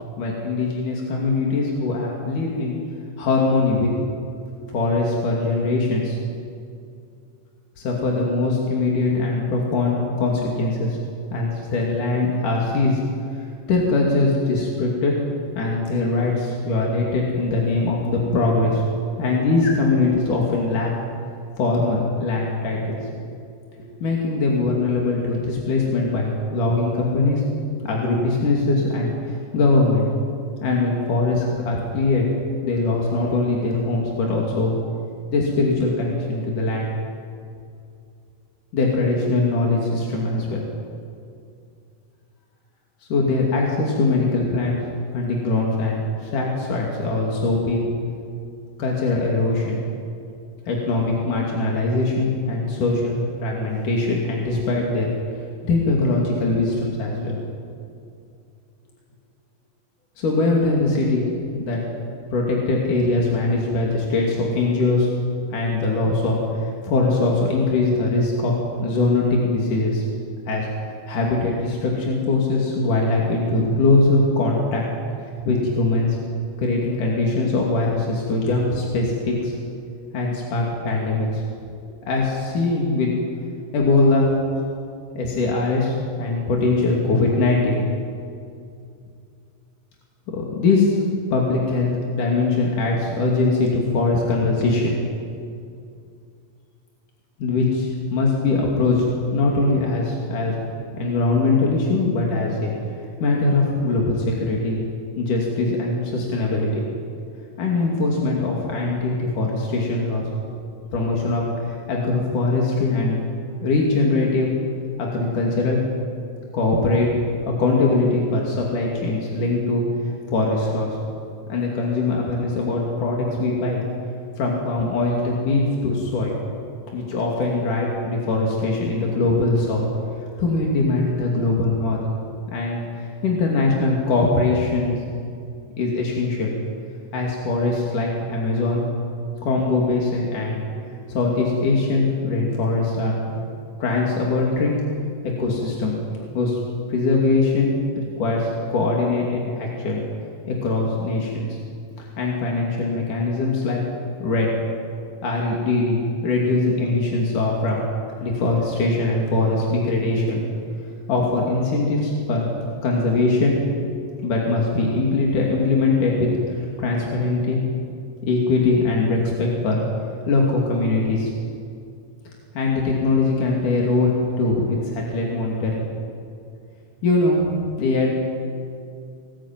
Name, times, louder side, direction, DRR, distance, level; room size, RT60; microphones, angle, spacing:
voice 1, 0.2-2.8 3.2-3.9 4.7-6.2 7.8-11.0 11.3-13.0 13.3-15.1 15.6-18.8 19.2-20.9 21.6-23.3 24.0-27.4 27.8-30.1 30.6-32.2 32.6-34.7 35.3-36.9 38.7-40.7 43.0-44.8 45.1-47.8 48.8-49.8 50.7-55.1 55.6-57.4 60.2-61.2 61.6-61.8 62.3-65.1 65.5-68.5 68.8-70.0 70.5-70.7 71.1-74.8 75.5-76.2 76.6-79.5 80.1-81.4 81.9-83.1 83.7-84.3 85.2-87.8 90.3-91.0 91.3-95.0 97.4-99.1 99.3-100.5 100.9-102.7 103.2-104.8 105.2-106.8 107.6-110.3 110.9-113.2 113.6-114.5 115.0-115.8 116.5-117.1 117.6-119.8 120.3-121.0 121.5-123.9 124.4-126.3 126.9-129.8 130.4-132.0 132.5-135.0 135.8-136.5 137.1-138.8 139.4-140.6 141.1-143.4 143.8-144.7 145.4-146.0 146.3-146.6 146.9-150.0 150.5-151.6 152.2-153.8 154.2-154.5 155.2-157.8 158.2-160.4 161.1-162.5 162.8-163.6 164.2-167.6 168.3-169.8 170.3-171.3 172.5-175.8 177.0-177.4 177.8-178.1, left 3 dB, 80° left, -2 dB, 4.2 m, -21 dB
22.5 x 19.5 x 9.1 m, 2.4 s
omnidirectional pair, 3.6 m